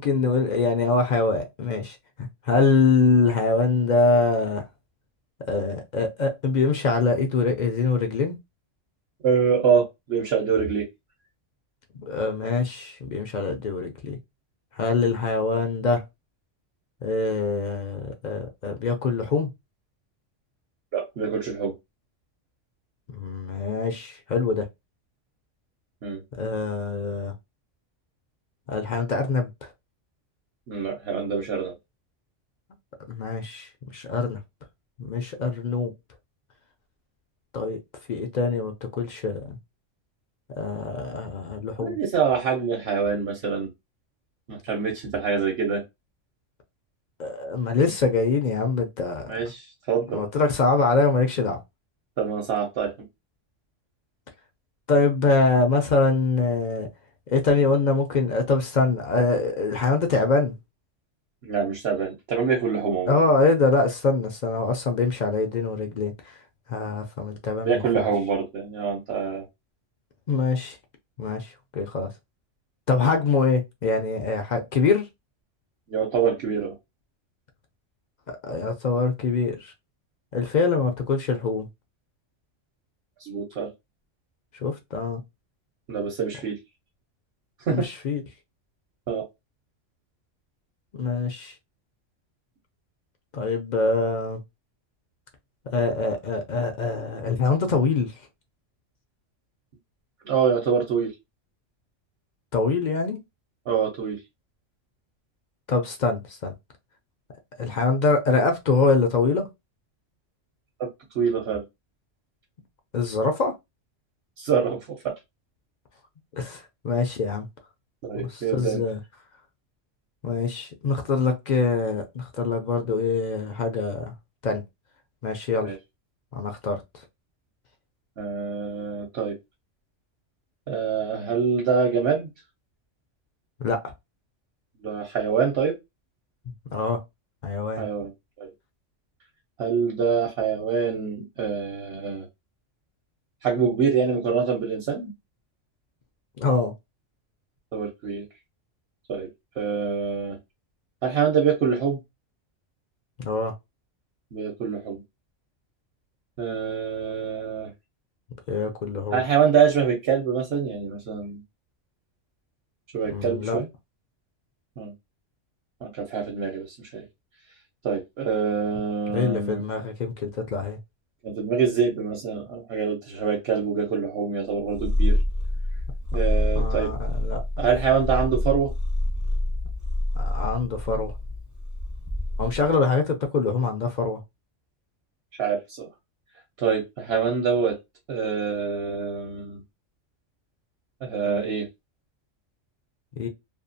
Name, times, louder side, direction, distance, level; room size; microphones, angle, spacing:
voice 1, 0.0-4.7 5.5-8.4 12.0-14.2 14.7-16.0 17.0-19.5 23.1-24.7 26.4-27.3 28.7-29.7 33.1-34.4 35.0-35.9 37.5-37.8 38.1-39.6 40.6-42.0 47.2-49.4 50.1-51.6 54.9-56.9 57.3-60.5 63.1-66.4 66.7-68.1 70.3-70.8 71.2-72.1 72.9-75.1 78.3-79.7 80.3-81.7 84.5-85.2 87.7-88.2 91.0-91.5 93.3-94.4 95.7-98.2 102.5-103.2 105.7-106.5 107.6-109.5 112.9-113.5 116.3-117.5 118.1-119.0 120.2-124.1 124.4-124.6 125.2-125.8 126.3-126.8 133.6-133.9 136.7-137.0 137.4-137.8 146.4-146.7 153.2-153.5 158.5-159.2 163.1-163.6 169.1-170.8 176.6-177.4 180.2-181.1 182.4-184.2 193.1-193.3, left 4 dB, 60° left, 0.5 m, -24 dB
voice 2, 9.2-10.9 20.9-21.7 26.0-26.2 30.7-31.7 41.8-43.7 44.5-45.8 49.3-50.2 52.2-52.9 61.4-63.2 67.6-69.4 75.9-76.7 83.2-83.7 85.9-86.5 87.7-87.9 89.1-89.2 100.2-101.1 103.7-104.2 110.8-110.9 111.1-111.7 114.4-115.1 118.0-118.8 125.6-125.8 128.2-129.3 130.7-132.3 134.8-135.8 137.8-138.1 138.4-138.5 139.6-142.3 143.4-145.1 147.7-148.2 149.1-149.3 149.6-150.4 151.0-152.0 154.3-155.0 156.4-157.7 159.1-161.4 162.9-163.7 164.8-164.9 165.8-167.0 167.8-169.6 171.2-175.2 176.1-176.9 177.6-178.7 185.4-185.9 186.6-187.8 188.1-189.6 191.0-191.7, right 6 dB, 60° right, 1.0 m, -25 dB
Purr, 174.6-182.7, left 1 dB, 30° right, 0.4 m, -26 dB
2.6 x 2.4 x 2.5 m
omnidirectional pair, 1.3 m